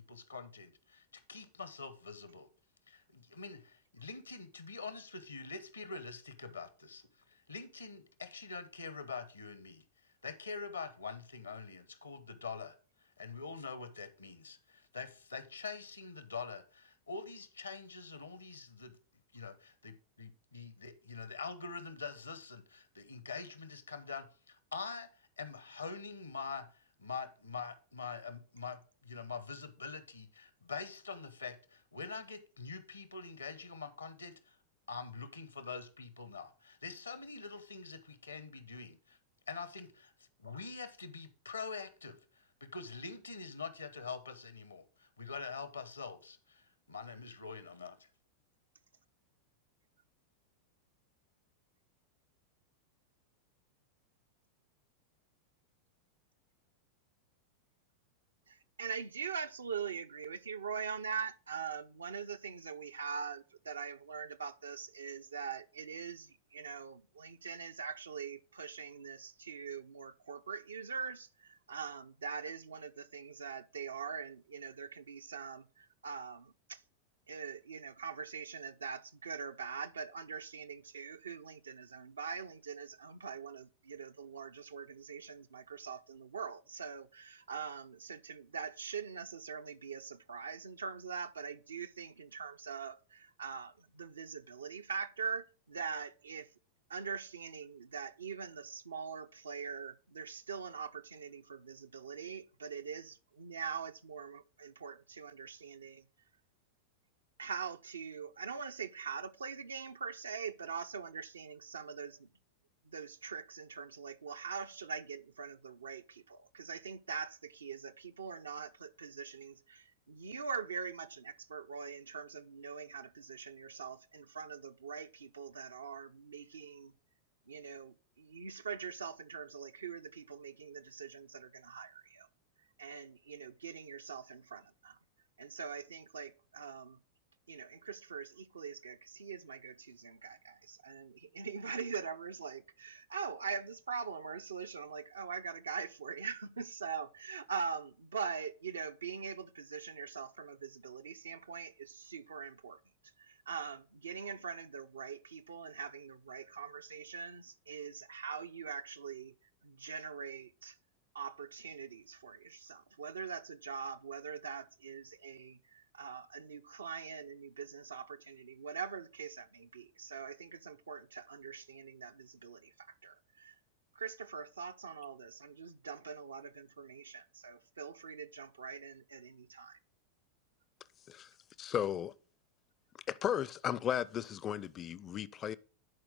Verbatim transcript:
people's content, to keep myself visible. I mean, LinkedIn, to be honest with you, let's be realistic about this. LinkedIn actually don't care about you and me. They care about one thing only, and it's called the dollar. And we all know what that means. They, they're chasing the dollar. All these changes and all these, the, you know, the, the, the, the, you know, the algorithm does this and the engagement has come down. I am honing my, my, my, my, um, my, you know, my visibility based on the fact when I get new people engaging on my content, I'm looking for those people now. There's so many little things that we can be doing. And I think we have to be proactive because LinkedIn is not here to help us anymore. We've got to help ourselves. My name is Roy and I'm out. And I do absolutely agree with you, Roy, on that. Um, one of the things that we have that I've learned about this is that it is, you know, LinkedIn is actually pushing this to more corporate users. Um, that is one of the things that they are. And, you know, there can be some, um, uh, you know, conversation if that's good or bad, but understanding too who LinkedIn is owned by. LinkedIn is owned by one of, you know, the largest organizations, Microsoft, in the world. So, um, so to, that shouldn't necessarily be a surprise in terms of that. But I do think in terms of um, the visibility factor, that if understanding that even the smaller player, there's still an opportunity for visibility, but it is now it's more important to understanding how to, I don't want to say how to play the game per se, but also understanding some of those those tricks in terms of like, well, how should I get in front of the right people? Because I think that's the key, is that people are not positioning. You are very much an expert, Roy, in terms of knowing how to position yourself in front of the right people that are making, you know, you spread yourself in terms of like, who are the people making the decisions that are going to hire you, and, you know, getting yourself in front of them. And so I think like, um, you know, and Christopher is equally as good because he is my go-to Zoom guy, guys. And he, anybody that ever is like, oh, I have this problem or a solution, I'm like, oh, I got a guide for you. so, um, but, you know, being able to position yourself from a visibility standpoint is super important. Um, getting in front of the right people and having the right conversations is how you actually generate opportunities for yourself, whether that's a job, whether that is a Uh, a new client, a new business opportunity, whatever the case that may be. So I think it's important to understanding that visibility factor. Christopher, thoughts on all this? I'm just dumping a lot of information, so feel free to jump right in at any time. So at first, I'm glad this is going to be replayed.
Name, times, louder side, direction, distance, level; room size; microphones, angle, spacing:
voice 1, 0.0-2.5 2.9-9.8 10.2-12.8 13.2-19.0 19.3-25.1 25.4-34.6 34.9-39.2 39.5-40.1 40.4-48.1, left 5 dB, 75° left, 1.0 m, -45 dB
voice 2, 58.5-76.8 77.3-96.5 96.9-106.0 107.4-112.3 112.8-126.9 127.5-132.3 132.8-135.0 135.4-137.0 137.5-152.8 153.2-159.3 159.6-160.8 161.1-173.5 173.9-179.8, right 6 dB, 70° right, 0.6 m, -43 dB
voice 3, 181.6-182.1 183.1-185.6, left 10 dB, 30° left, 0.5 m, -35 dB
11.0 x 4.8 x 3.7 m
figure-of-eight pair, 90°, 0 cm